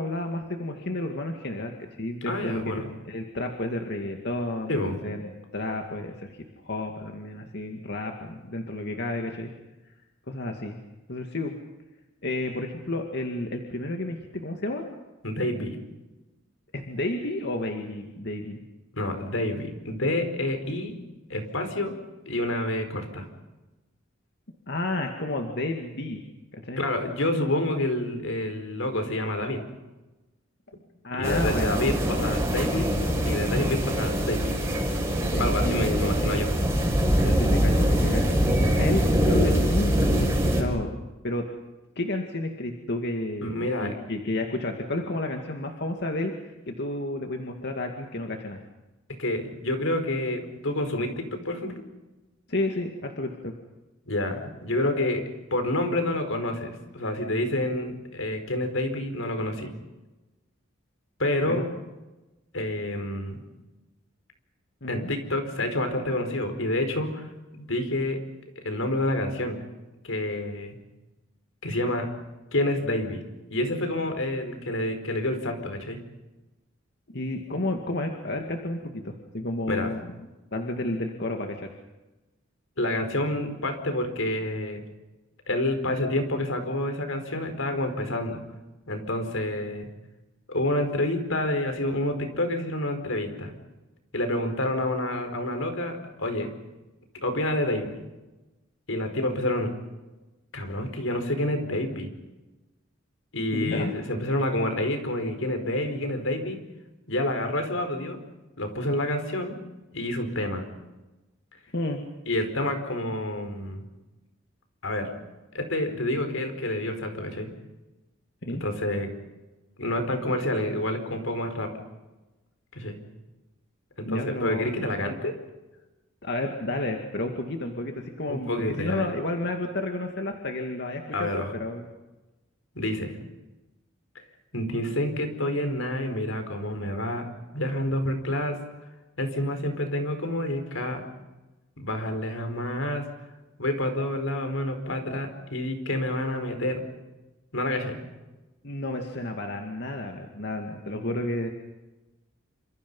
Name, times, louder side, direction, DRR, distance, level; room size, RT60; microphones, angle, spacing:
voice 1, 0.0-6.4 6.6-9.5 10.3-10.8 11.1-11.5 12.2-14.8 16.7-18.6 24.7-26.2 26.5-26.8 31.0-31.8 35.2-35.9 37.2-40.9 41.2-41.4 42.0-48.6 52.5-53.5 61.5-61.6 64.8-65.1 77.1-80.0 80.5-81.7 103.5-103.9 111.7-112.0 118.4-118.6 124.0-124.7 126.2-131.9 148.6-151.5, left 1 dB, 55° left, 3 dB, 2.3 m, -31 dB
voice 2, 2.3-2.8 4.7-5.0 15.2-15.8 19.0-20.9 21.3-21.9 22.3-23.2 26.8-29.6 31.2-32.9 33.2-34.6 35.3-36.5 43.4-43.9 49.2-51.7 54.1-55.2 55.5-59.7 61.2-61.6 62.5-63.4 64.9-67.3 67.5-68.2 68.6-69.6 70.0-70.8 71.6-72.1 72.5-73.2 73.5-76.0 79.7-79.9 82.8-84.8 85.5-88.4 88.9-89.9 90.5-93.5 94.1-96.5 97.2-98.0 98.9-99.7 100.5-102.1 103.3-106.6 107.1-108.2 108.6-109.5 109.9-110.6 112.2-113.8 114.8-115.1 115.5-117.5 118.6-119.1 119.8-121.7 122.7-123.0 124.0-125.4 128.3-129.2 131.1-131.5 132.7-133.1 134.1-134.2 134.5-137.3 137.5-138.6 139.2-141.0 141.8-143.0 143.6-146.8 147.5-148.0, left 1 dB, 85° left, 6 dB, 4.9 m, -28 dB
sound 1, 31.2-40.6, equal, 15° right, 6.0 m, -23 dB
28.5 x 26.5 x 5.6 m, 1.1 s
head